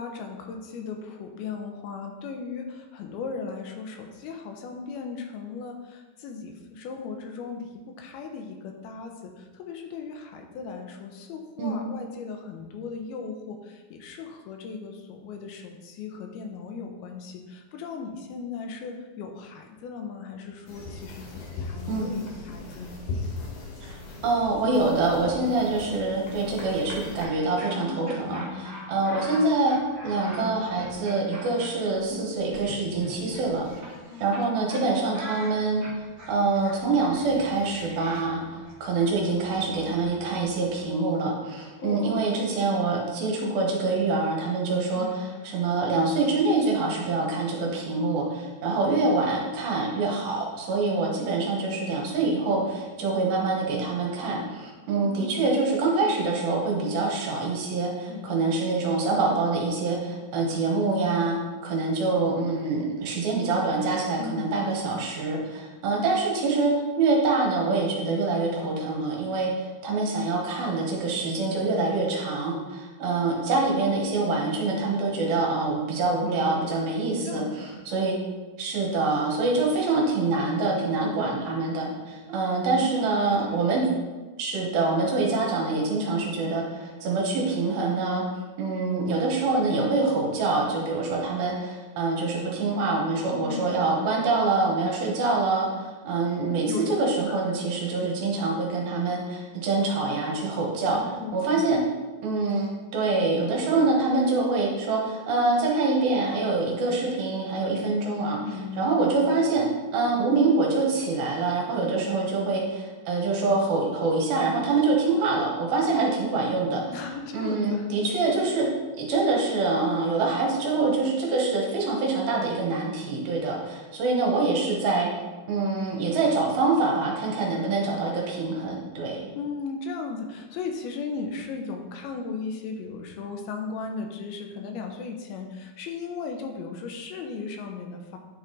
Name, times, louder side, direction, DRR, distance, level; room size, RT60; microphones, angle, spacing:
voice 1, 0.0-23.0 27.8-28.8 34.1-34.7 41.8-42.5 44.9-45.4 55.1-55.6 55.9-56.1 58.1-58.5 64.2-64.9 76.2-76.6 77.3-77.8 82.7-83.6 93.3-94.1 96.7-96.9 97.3-97.4 100.9-101.4 108.4-108.9 116.9-117.9 129.3-138.2, left 5 dB, 80° left, 4 dB, 2.5 m, -37 dB
sound 1, 20.7-27.2, left 3 dB, 65° left, 2.4 m, -38 dB
voice 2, 24.2-29.8 30.0-33.7 34.2-38.4 38.8-61.4 61.6-78.2 78.6-83.9 84.4-88.2 88.6-101.0 101.3-101.8 102.2-108.4 108.8-109.7 109.9-116.8 117.3-118.7 119.0-125.1 125.5-129.3, right 3 dB, 75° right, -1 dB, 2.9 m, -25 dB
Laughter, 27.3-34.4 34.7-34.8 35.1-40.9, right 1 dB, 60° right, 1.2 m, -43 dB
9.8 x 3.6 x 3.9 m, 1.2 s
omnidirectional pair, 4.5 m